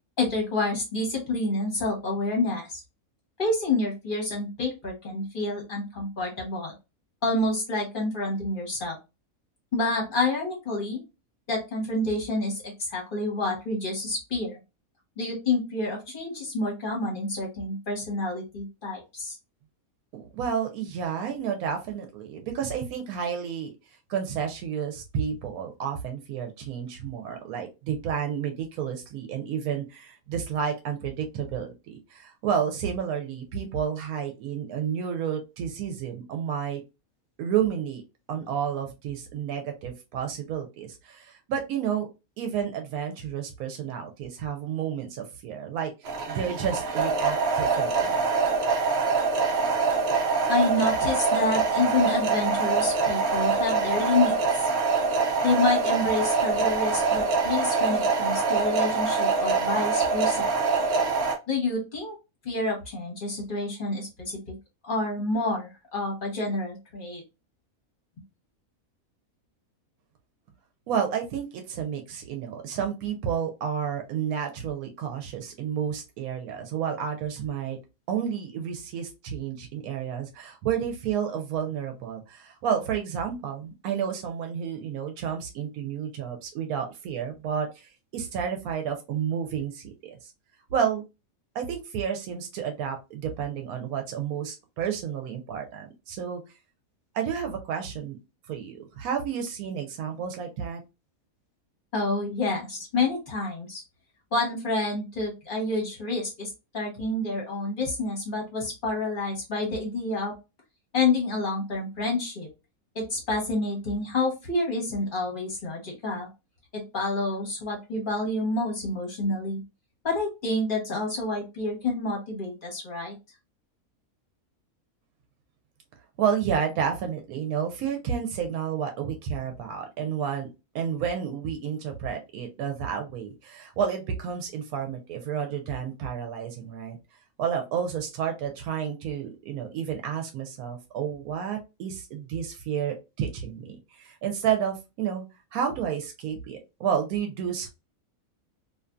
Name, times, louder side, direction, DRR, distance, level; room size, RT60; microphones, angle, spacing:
voice 1, 0.2-2.8 3.4-6.7 7.2-9.0 9.7-11.0 11.5-14.6 15.2-19.3 50.5-54.7 55.4-60.5 61.5-62.2 62.4-64.5 64.8-67.2 101.9-103.8 104.3-110.3 110.9-112.5 112.9-116.3 116.7-119.6 120.0-123.1, left 2 dB, 40° left, -1 dB, 1.2 m, -28 dB
voice 2, 20.1-23.7 24.1-36.8 37.4-38.0 38.3-42.1 42.4-45.9 46.3-48.2 70.9-77.8 78.1-90.2 90.7-91.0 91.5-96.4 97.1-98.2 98.5-100.8 126.2-130.5 130.7-137.0 137.4-145.2 145.5-147.7, right 8 dB, 90° right, 4 dB, 1.1 m, -31 dB
sound 1, 46.0-61.4, right 4 dB, 60° right, 0.8 m, -24 dB
2.6 x 2.5 x 2.2 m, 0.25 s
omnidirectional pair, 1.5 m